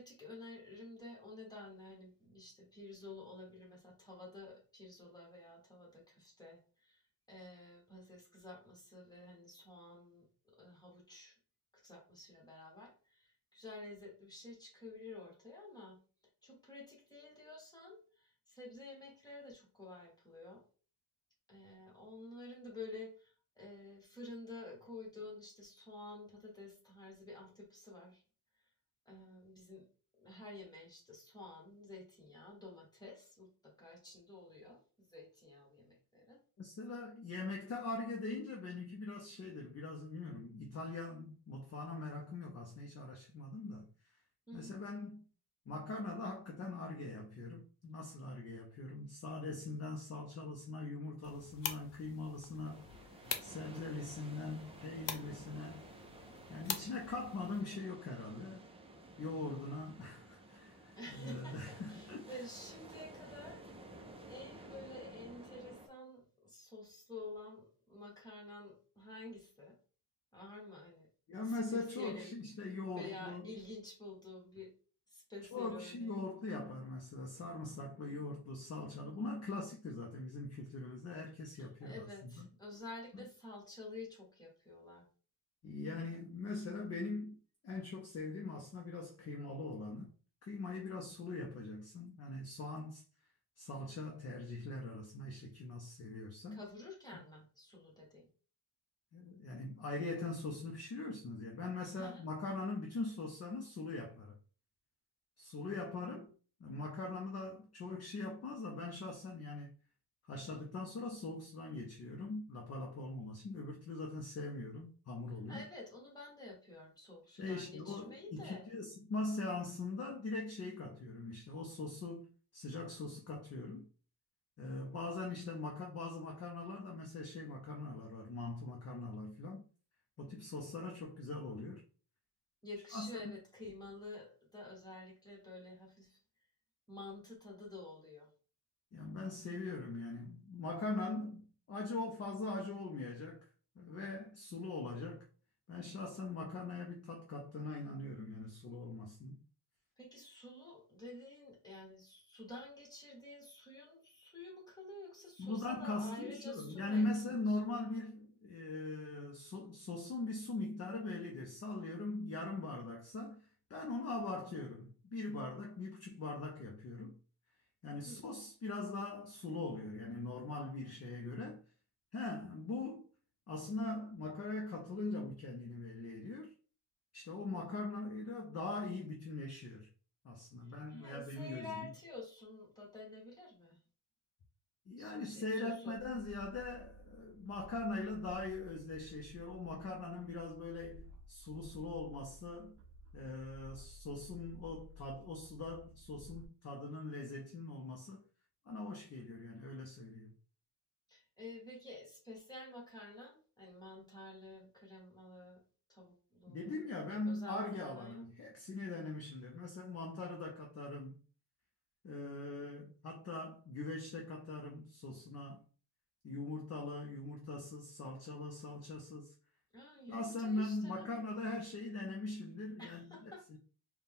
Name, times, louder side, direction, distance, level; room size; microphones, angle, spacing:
voice 1, 0.0-7.0 7.3-10.2 10.6-11.4 11.7-16.0 16.4-20.6 21.5-28.2 29.1-29.8 30.2-36.4 44.5-44.8 60.9-61.6 61.9-63.6 64.3-69.7 70.3-71.1 71.4-72.4 73.0-74.7 75.1-76.2 81.6-85.1 96.5-98.3 102.0-102.2 115.3-118.7 132.6-136.2 136.9-138.3 150.0-157.4 168.0-168.2 180.6-183.8 185.0-185.9 201.1-205.6 205.9-208.3 219.7-221.4 222.8-223.6, left 2 dB, 10° left, 1.2 m, -51 dB
voice 2, 36.6-43.9 44.5-45.2 45.7-52.9 53.4-55.8 56.5-58.6 59.2-62.3 71.3-73.6 75.5-82.5 83.1-83.2 85.6-90.1 90.4-93.0 93.6-96.6 99.1-104.4 105.4-106.3 106.6-109.7 110.3-115.6 117.4-123.9 124.6-129.6 130.2-131.8 132.9-133.3 138.9-143.5 143.8-145.2 145.7-149.4 155.4-167.2 167.8-171.6 172.1-173.0 173.5-176.5 177.1-179.9 180.2-181.9 184.9-192.7 193.1-198.2 198.7-200.3 206.5-211.2 212.0-215.6 216.2-219.3 220.1-223.6, left 3 dB, 40° left, 0.5 m, -42 dB
sound 1, 51.2-57.6, left 8 dB, 80° left, 0.6 m, -46 dB
sound 2, 52.6-65.9, right 1 dB, 15° right, 0.4 m, -54 dB
sound 3, 185.9-196.5, equal, 65° right, 0.6 m, -56 dB
4.2 x 2.2 x 3.5 m
wide cardioid pair, 170°, 42 cm